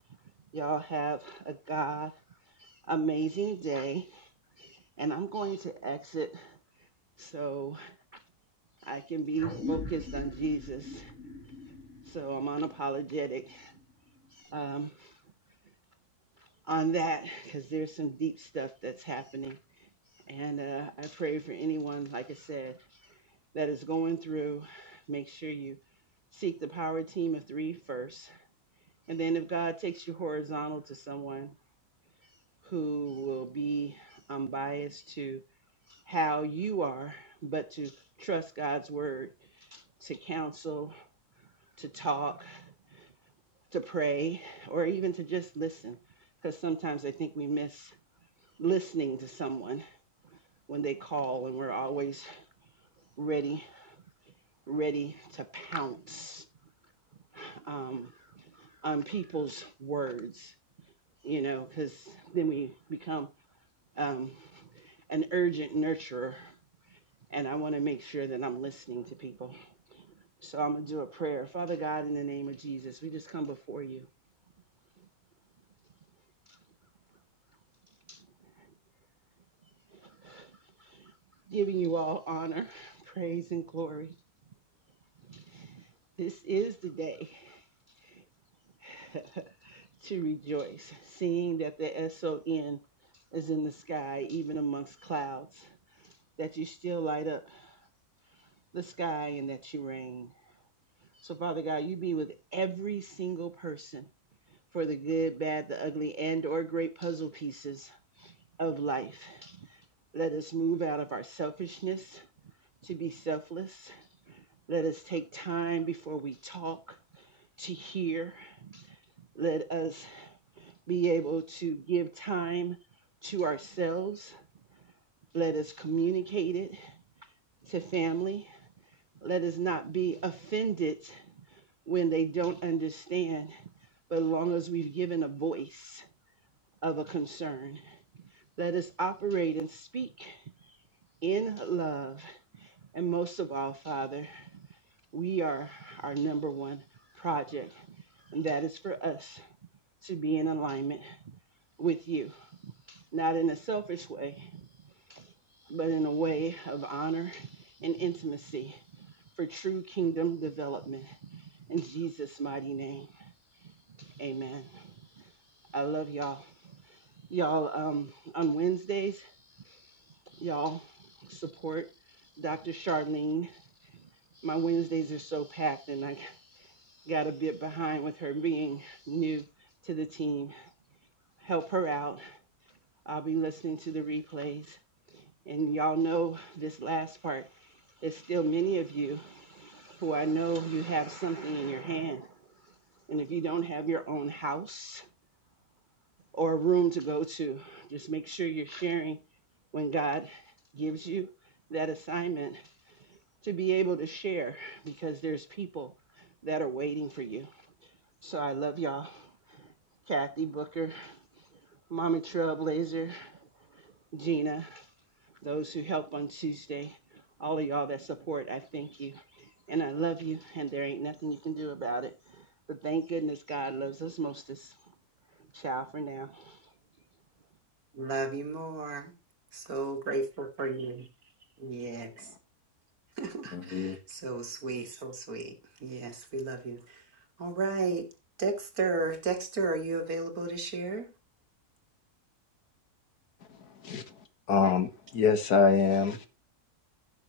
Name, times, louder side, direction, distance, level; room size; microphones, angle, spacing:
voice 1, 0.5-2.1 2.6-4.3 4.6-6.6 7.2-7.9 8.8-11.1 12.1-13.7 14.3-15.2 16.4-19.9 20.1-23.1 23.5-25.8 26.3-28.4 29.1-31.5 32.6-35.4 35.9-39.3 39.6-41.1 41.8-43.1 43.7-46.0 46.4-48.0 48.6-50.0 50.7-52.5 53.2-54.0 54.7-56.4 57.3-60.5 61.2-63.3 64.0-66.6 66.9-67.0 67.3-70.1 70.4-74.1 76.5-76.6 78.1-78.3 78.6-78.7 79.9-80.5 80.8-81.1 81.5-84.1 85.3-85.9 86.2-87.6 88.0-88.2 88.8-92.8 93.3-97.8 98.7-100.3 101.1-104.1 104.7-109.8 110.1-112.3 112.8-117.3 117.6-119.0 119.3-122.8 123.2-124.4 125.3-127.0 127.6-128.7 129.2-133.7 134.1-136.1 136.8-138.0 138.3-140.8 141.2-144.7 145.1-146.8 147.1-149.5 150.0-151.4 151.8-154.7 155.1-155.3 155.6-163.3 163.6-165.4 165.6-179.5 179.8-180.7 181.4-182.4 183.1-184.8 185.1-192.4 192.7-192.8 193.1-195.1 196.3-199.2 199.7-201.3 201.7-203.2 203.4-207.9 208.2-209.7 210.1-211.5 211.9-214.9 215.4-224.8 225.5-226.7, right 5 dB, 50° right, 0.6 m, -33 dB
sound 1, 9.4-14.3, left 2 dB, 55° left, 3.1 m, -41 dB
voice 2, 228.0-229.1 229.5-231.0 231.6-232.3 233.2-237.0 237.4-238.1 238.4-241.1, right 3 dB, 70° right, 2.4 m, -33 dB
voice 3, 233.5-234.0 243.8-244.2 244.5-246.3, left 5 dB, 85° left, 1.9 m, -25 dB
16.0 x 6.5 x 3.0 m
omnidirectional pair, 1.6 m